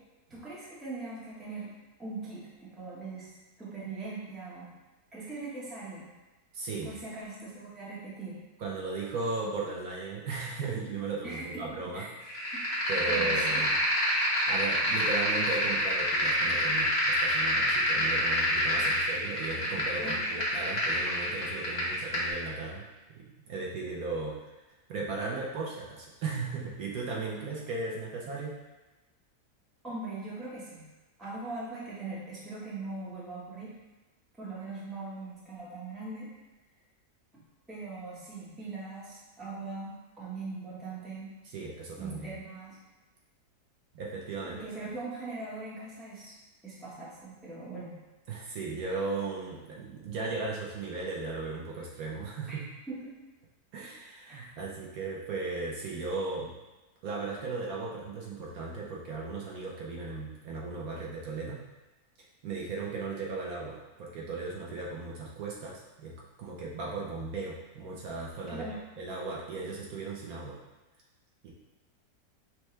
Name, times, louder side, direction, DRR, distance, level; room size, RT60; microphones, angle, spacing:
voice 1, 0.3-1.7 2.0-3.3 3.6-4.7 5.1-6.1 6.8-8.4 11.2-11.5 11.9-12.1 13.1-13.4 20.0-20.4 29.8-30.9 31.2-33.7 34.4-36.3 37.7-41.3 42.0-42.8 44.5-46.3 46.6-48.0 52.5-52.6 52.9-53.1 54.3-54.4 68.5-68.8, right 3 dB, ahead, -8 dB, 0.7 m, -40 dB
voice 2, 6.5-7.0 8.6-12.0 12.9-13.7 14.5-24.4 24.9-28.6 41.5-42.3 43.9-44.7 48.3-52.7 53.7-56.5 57.0-61.6 62.4-68.7 69.0-70.6 71.4-71.5, right 3 dB, 70° right, -3 dB, 1.0 m, -36 dB
sound 1, 12.3-22.3, equal, 30° left, 1.1 m, -28 dB
6.3 x 2.2 x 3.2 m, 1.1 s
omnidirectional pair, 1.8 m